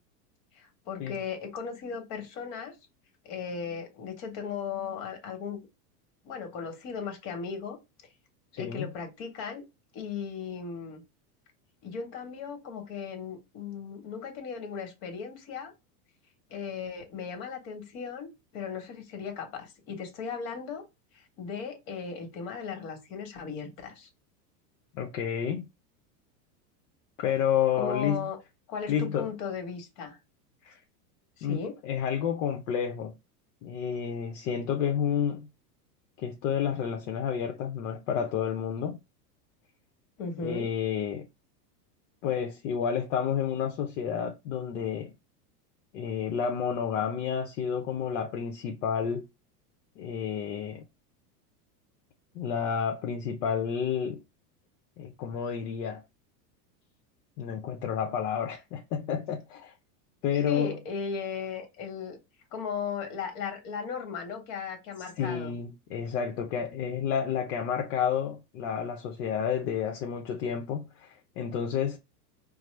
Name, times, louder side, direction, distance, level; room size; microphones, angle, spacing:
voice 1, 0.5-2.8 3.2-5.7 6.2-7.8 8.6-9.6 9.9-11.0 11.8-15.7 16.5-20.8 21.1-24.1 27.7-28.4 28.7-30.2 31.4-31.8 40.2-40.7 60.5-62.2 62.5-65.6, left 6 dB, 55° left, 1.4 m, -37 dB
voice 2, 8.5-8.9 24.9-25.7 27.2-28.3 28.9-29.3 30.6-30.7 31.4-33.1 33.6-35.5 36.2-39.0 40.4-41.3 42.2-45.1 45.9-49.3 50.0-50.8 52.3-54.2 55.0-56.0 57.4-59.7 60.2-60.8 65.2-72.0, left 8 dB, 70° left, 0.8 m, -30 dB
4.6 x 2.0 x 3.2 m
supercardioid pair, 130°, 48 cm